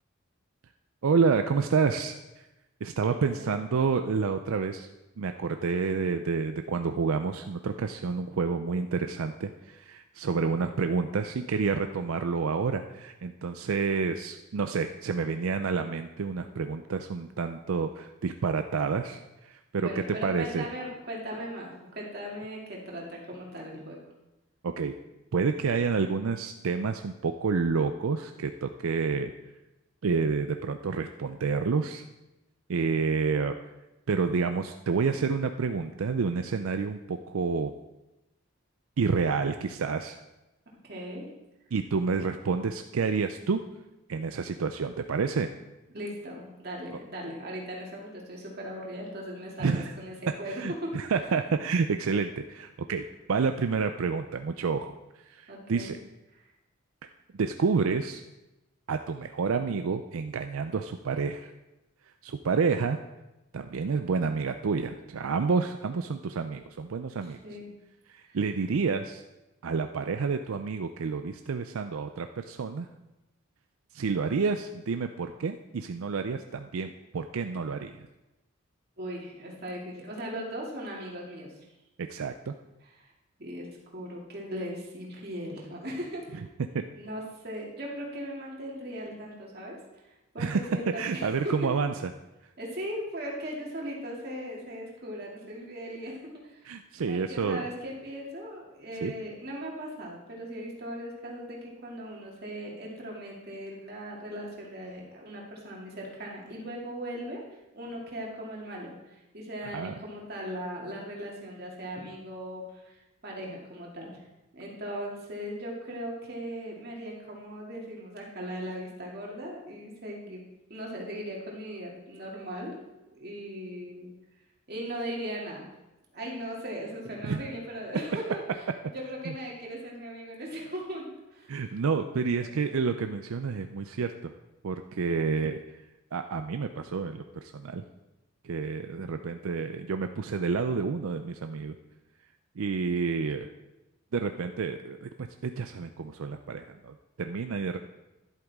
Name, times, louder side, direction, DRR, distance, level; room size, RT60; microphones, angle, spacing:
voice 1, 1.0-2.5 2.8-4.9 5.2-20.7 24.6-24.9 25.3-29.3 30.0-32.1 32.7-33.7 34.1-37.7 39.0-40.2 41.7-43.6 44.1-45.5 49.6-49.9 50.5-56.0 57.0-57.1 57.4-58.2 58.9-61.5 62.2-63.0 63.5-67.4 68.1-69.2 69.6-72.9 73.9-78.1 82.0-82.5 86.6-86.8 90.4-90.6 91.0-91.9 96.6-97.6 99.0-99.1 109.7-109.9 127.2-127.4 129.3-129.4 131.5-134.3 134.6-135.8 136.1-137.8 138.4-141.8 142.6-143.5 144.1-147.8, right 5 dB, 85° right, 7 dB, 0.5 m, -29 dB
voice 2, 3.1-3.6 19.8-24.0 40.8-41.3 45.9-50.9 55.5-55.9 67.2-67.7 68.3-68.4 79.0-81.5 82.8-83.1 83.4-86.5 86.9-90.0 90.3-91.5 92.6-96.8 97.1-107.4 107.7-114.2 114.5-120.4 120.7-122.8 123.1-124.1 124.7-125.7 126.1-128.4 128.9-131.7 132.4-132.5, equal, 45° right, -2 dB, 2.4 m, -38 dB
12.0 x 11.0 x 3.6 m, 1.0 s
head